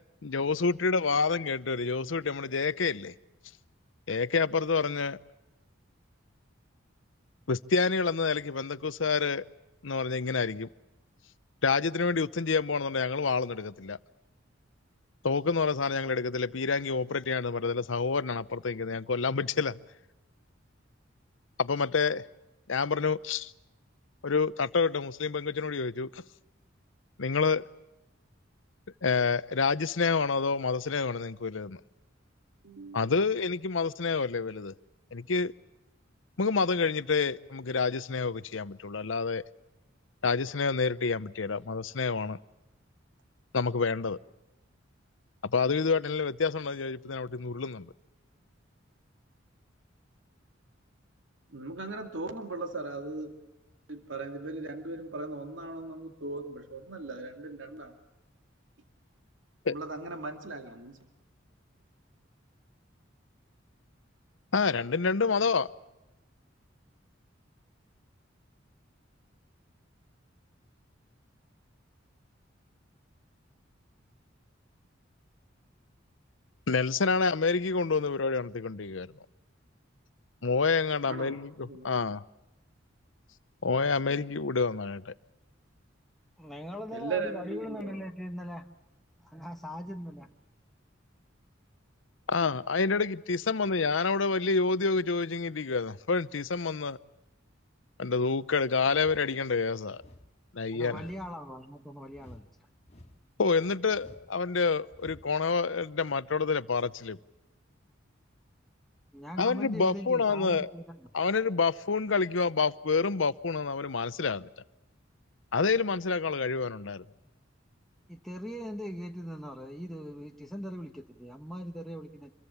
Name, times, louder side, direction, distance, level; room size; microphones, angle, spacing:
voice 1, 0.2-3.1 4.1-5.2 7.5-9.4 9.8-10.7 11.6-14.0 15.2-19.8 21.6-22.2 22.7-23.5 24.2-26.2 27.2-27.7 29.0-31.8 32.9-34.7 35.1-35.5 36.4-39.4 40.2-42.4 43.5-44.2 45.4-47.9 59.6-59.7 64.5-65.7 76.7-79.1 80.4-82.2 83.6-85.1 92.3-97.0 98.0-100.0 100.5-101.0 103.4-107.2 109.4-110.7 111.1-114.5 115.5-117.0, left 4 dB, 80° left, 0.8 m, -28 dB
voice 2, 32.6-33.2 51.5-53.4 53.9-57.9 59.7-61.0 81.1-81.4 81.6-82.0 86.9-88.0, right 3 dB, 70° right, 2.5 m, -38 dB
voice 3, 86.4-88.7 89.2-90.3 100.7-102.5 109.1-111.1 118.1-122.3, equal, ahead, 1.1 m, -40 dB
sound 1, 98.9-99.3 100.0-100.3 100.9-101.3 102.1-102.5 102.9-103.3 103.9-104.3 104.9-105.3, left 1 dB, 35° left, 2.4 m, -52 dB
26.5 x 23.0 x 7.1 m
head